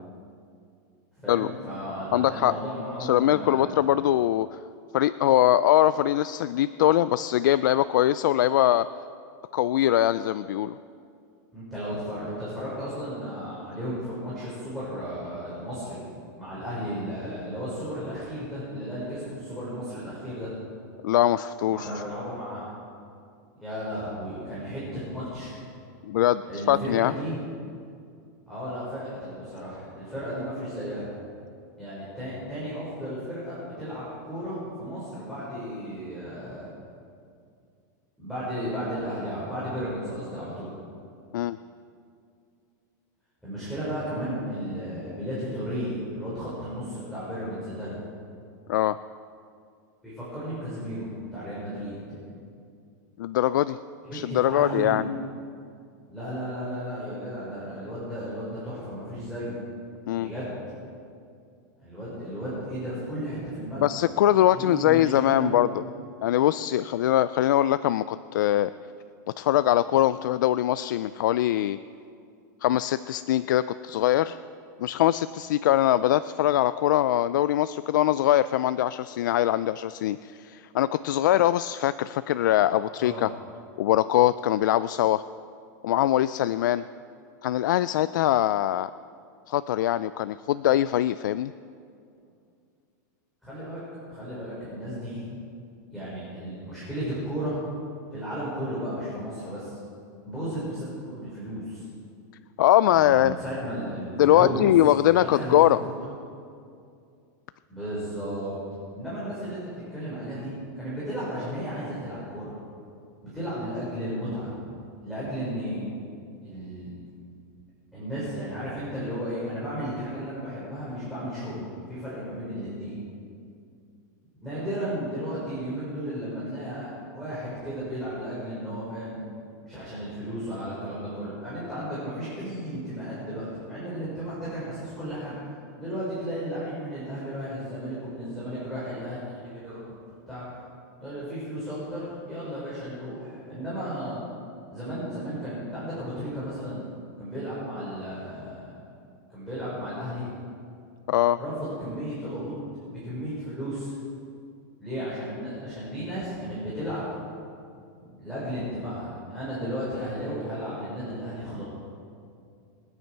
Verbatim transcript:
حلو. عندك حق، سيراميكا كليوباترا برضو فريق، هو اه فريق لسه جديد طالع، بس جايب لعيبه كويسه ولعيبه كويره يعني زي ما بيقولوا. انت لو اتفرج... انت اتفرجت اصلا آه، عليهم في ماتش السوبر آه، المصري مع الاهلي، ال- اللي هو السوبر الاخير ده اللي الاهلي كسبه، السوبر المصري الاخير ده لا ما لما شفتوش. كانوا بيلعبوا مع، يا لهوي كان حتة ماتش. بجد فاتني الفرقة ها. دي، اه لا فاتك بصراحة، الفرقة دي مفيش زيها. يعني تا- تاني افضل فرقة بتلعب كورة في مصر بعد آه، بعد بعد الاهلي، بعد بيراميدز قصدي على طول. مم. المشكلة بقى كمان ال- بيلاتي توريه، الواد خط النص بتاع بيراميدز ده، اه بيفكرني بكازيميرو بتاع ريال مدريد. للدرجه دي؟ مش بيهدف الدرجه دي عالي. يعني. لا لا لا لا لا يا جدع، ده الواد ده الواد ده تحفة مفيش زيه مم. بجد. الواد الواد ايه ده، في كل حتة في الملعب، بس الكوره دلوقتي مش زي بيشوط. زمان برضه. يعني بص، خلينا خلينا اقول لك، اما كنت آه، بتفرج على كوره ومتابع دوري مصري من حوالي خمس ست سنين كده، كنت صغير. مش خمس ست سنين كمان، انا بدات اتفرج على كوره دوري مصر كده وانا صغير، فاهم؟ عندي عشر سنين، عيل عندي عشر سنين. انا كنت صغير اه، بس فاكر فاكر آه، ابو تريكة وبركات كانوا بيلعبوا سوا، ومعاهم وليد سليمان. كان الاهلي ساعتها خطر يعني، وكان يخض اي فريق، فاهمني؟ خلي بالك خلي بالك الناس دي، يعني ال- مشكلة الكورة في العالم كله بقى مش في مصر بس، باظت بسبب الفلوس. اه يعني ما من ساعة ما ال- دلوقتي الفلوس واخدينها دخلت كتجاره. الكورة. بالظبط. انما الناس اللي انت بتتكلم عليها دي كانت بتلعب عشان هي عايزة تلعب كورة، بتلعب لأجل المتعة، لأجل ان ال... الناس، يعني عارف انت اللي هو ايه، انا بعمل الحاجة اللي انا بحبها مش بعمل شو، في فرق ما بين الاتنين. نادرا دلوقتي اليومين دول اللي لما تلاقي واحد كده بيلعب لاجل ان هو فاهم، مش عشان الفلوس ولا على الكلام ده كله. يعني انت عندك مفيش اي انتماءات دلوقتي، مع ان الانتماء ده كان اساس كل حاجه. دلوقتي تلاقي اللعيب من الاهلي رايح الزمالك، ومن الزمالك رايح الاهلي نتيجه الرخص بتاع، يلا في فلوس اكتر يلا يا باشا نروح. انما زمان زمان كان انت عندك ابو تريكه مثلا، كان بيلعب مع ال كان بيلعب مع الاهلي، اه رفض كميه عقود بكميه فلوس. ليه؟ عشان عشان دي ناس كانت بتلعب لاجل انتمائها. انا دلوقتي اهلاوي هلعب للنادي الاهلي خلاص.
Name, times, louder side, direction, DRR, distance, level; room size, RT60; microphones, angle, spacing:
voice 1, 1.2-3.8 11.5-16.1 16.4-20.5 21.7-22.7 23.6-25.5 26.4-27.4 28.5-31.1 31.8-36.7 38.2-40.7 43.4-48.0 50.0-52.2 54.0-55.0 56.1-59.6 60.1-60.6 61.8-63.9 64.5-65.6 83.0-83.3 93.4-93.8 94.1-95.3 95.9-97.6 98.1-99.8 100.2-101.8 102.9-104.7 105.1-105.5 105.8-106.1 107.7-108.5 108.9-112.5 113.2-114.5 115.0-115.9 116.4-116.9 117.9-123.0 124.4-129.2 129.7-135.4 135.8-139.8 140.3-140.4 141.0-144.2 144.7-146.8 147.2-148.8 149.3-150.3 151.4-152.6 152.9-153.9 154.8-157.1 158.2-161.6, equal, ahead, -11 dB, 4.8 m, -34 dB
voice 2, 2.1-2.5 3.0-4.5 4.9-8.9 9.5-10.8 21.0-21.9 26.1-27.1 41.3-41.6 48.7-49.0 53.2-53.8 54.1-55.1 60.1-60.3 63.8-65.7 66.2-68.7 69.4-71.8 72.6-74.4 74.8-83.3 83.8-85.2 85.8-86.8 87.4-88.9 89.5-91.5 102.6-103.4 104.2-105.8 151.1-151.4, left 13 dB, 85° left, 14 dB, 0.4 m, -22 dB
26.0 x 9.5 x 4.6 m, 2.4 s
supercardioid pair, 160°, 10 cm